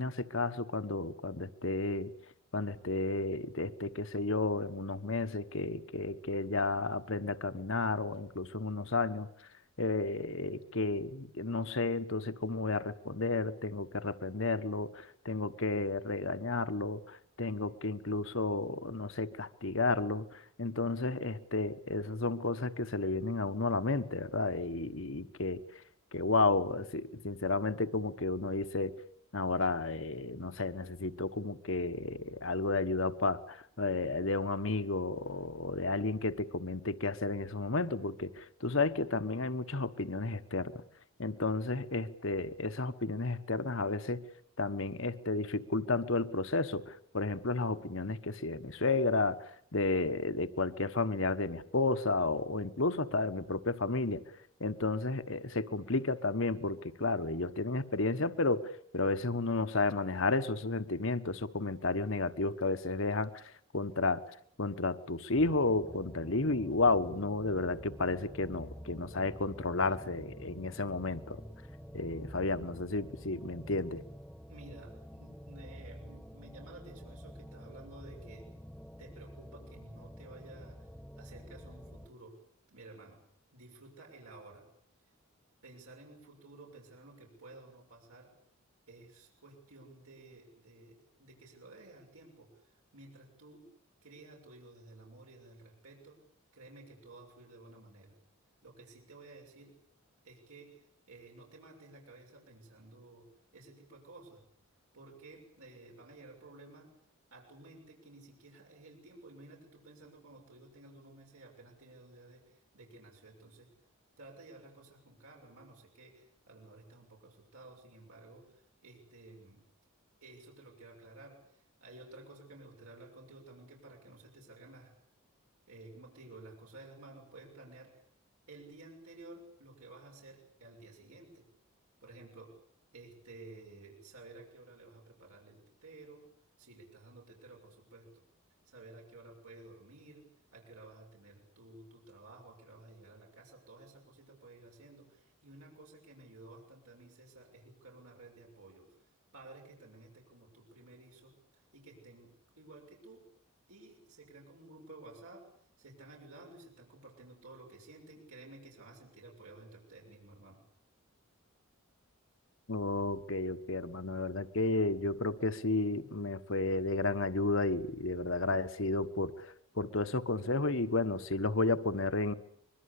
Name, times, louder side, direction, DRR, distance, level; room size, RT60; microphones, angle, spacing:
voice 1, 0.0-2.1 2.5-9.3 9.8-25.6 26.1-28.9 29.3-40.8 41.2-44.2 44.6-54.2 54.6-63.4 63.7-64.2 64.6-71.4 71.9-74.0 162.7-172.3, left 3 dB, 60° left, 12 dB, 1.3 m, -32 dB
sound 1, 65.3-82.1, equal, ahead, 1.3 m, -49 dB
voice 2, 74.5-78.5 79.0-80.9 81.2-82.4 82.7-83.2 83.5-84.7 85.6-88.3 88.9-93.7 94.0-96.3 96.5-98.2 98.6-99.8 100.2-103.3 103.5-104.4 104.9-106.9 107.3-113.7 114.2-119.6 120.2-124.9 125.7-128.0 128.5-131.5 132.0-132.6 132.9-136.3 136.6-138.2 138.7-149.0 149.3-153.3 153.7-155.5 155.8-160.6, right 2 dB, 85° right, -1 dB, 6.9 m, -54 dB
24.5 x 22.5 x 8.5 m, 0.64 s
head